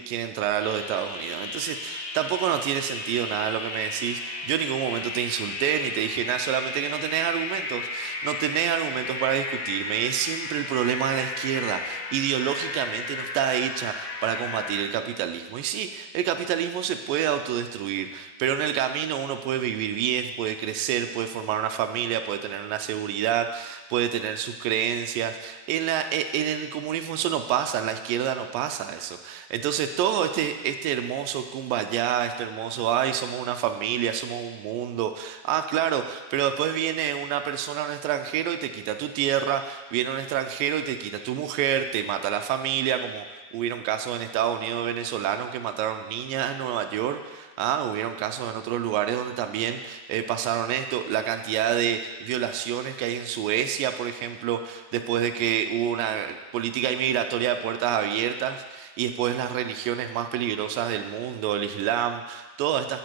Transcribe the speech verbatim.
quiere entrar a los Estados Unidos. Entonces, tampoco no tiene sentido nada de lo que me decís. Yo en ningún momento te insulté ni te dije nada, solamente que no tenés argumentos. No tenés argumentos para discutirme. Y es siempre el problema de la izquierda. Ideológicamente no está hecha para combatir el capitalismo. Y sí, el capitalismo se puede autodestruir, pero en el camino uno puede vivir bien, puede crecer, puede formar una familia, puede tener una seguridad, puede tener sus creencias. En, la, en el comunismo eso no pasa, en la izquierda no pasa eso. Entonces todo este, este hermoso kumbaya, este hermoso, ay, somos una familia, somos un mundo. Ah, claro, pero después viene una persona, un extranjero y te quita tu tierra, viene un extranjero y te quita tu mujer, te mata la familia, como hubieron casos en Estados Unidos de venezolanos que mataron niñas en Nueva York. Ah, hubieron casos en otros lugares donde también eh, pasaron esto. La cantidad de violaciones que hay en Suecia, por ejemplo, después de que hubo una política inmigratoria de puertas abiertas, y después las religiones más peligrosas del mundo, el Islam, todas estas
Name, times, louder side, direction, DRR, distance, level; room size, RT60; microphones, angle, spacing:
voice 1, 0.0-63.0, right 10 dB, 90° right, 7 dB, 2.3 m, -28 dB
sound 1, 0.6-14.8, left 3 dB, 75° left, 2.4 m, -34 dB
14.0 x 6.8 x 4.5 m, 1.3 s
omnidirectional pair, 3.9 m